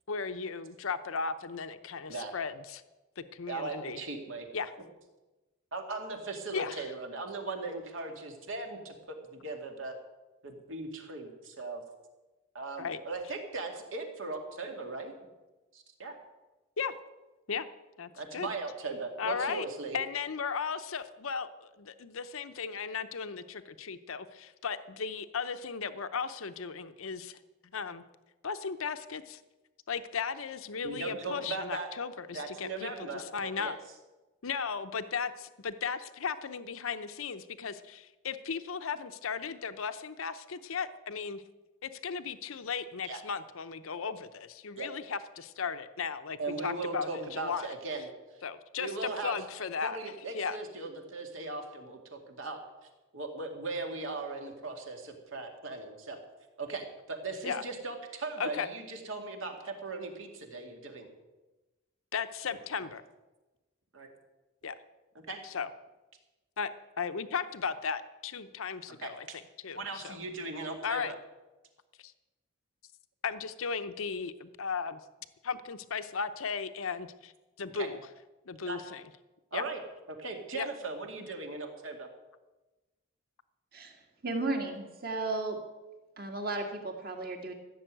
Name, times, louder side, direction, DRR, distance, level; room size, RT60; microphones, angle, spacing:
voice 1, 0.1-2.8 3.2-4.0 4.5-4.7 6.5-6.9 12.8-13.0 16.8-16.9 17.5-17.7 18.0-18.5 19.2-19.7 19.9-27.4 27.7-28.0 28.4-29.4 29.9-33.8 34.4-41.4 41.8-47.7 48.4-50.0 50.3-50.6 57.4-57.6 58.4-58.7 62.1-63.0 64.6-64.8 65.4-65.7 66.6-66.7 67.0-69.3 69.6-70.2 70.8-71.1 72.0-72.1 73.2-75.0 75.4-77.3 77.6-78.0 78.5-79.0 79.5-79.6 80.5-80.7, left 5 dB, 80° left, 11 dB, 0.7 m, -36 dB
voice 2, 3.5-4.5 5.7-9.9 10.4-11.8 12.5-15.1 15.7-16.2 18.2-20.0 30.8-31.9 32.3-33.8 43.0-43.2 44.8-44.9 46.4-48.1 48.8-49.4 49.8-52.6 53.1-56.2 56.6-61.1 62.4-62.6 63.9-64.1 65.1-65.4 69.0-69.4 69.7-71.2 77.8-77.9 78.7-78.8 79.5-79.8 80.1-82.1, right 3 dB, 75° right, 3 dB, 2.3 m, -38 dB
voice 3, 83.7-85.6 86.2-87.5, right 2 dB, 45° right, 2 dB, 2.3 m, -34 dB
15.0 x 7.0 x 9.1 m, 1.1 s
head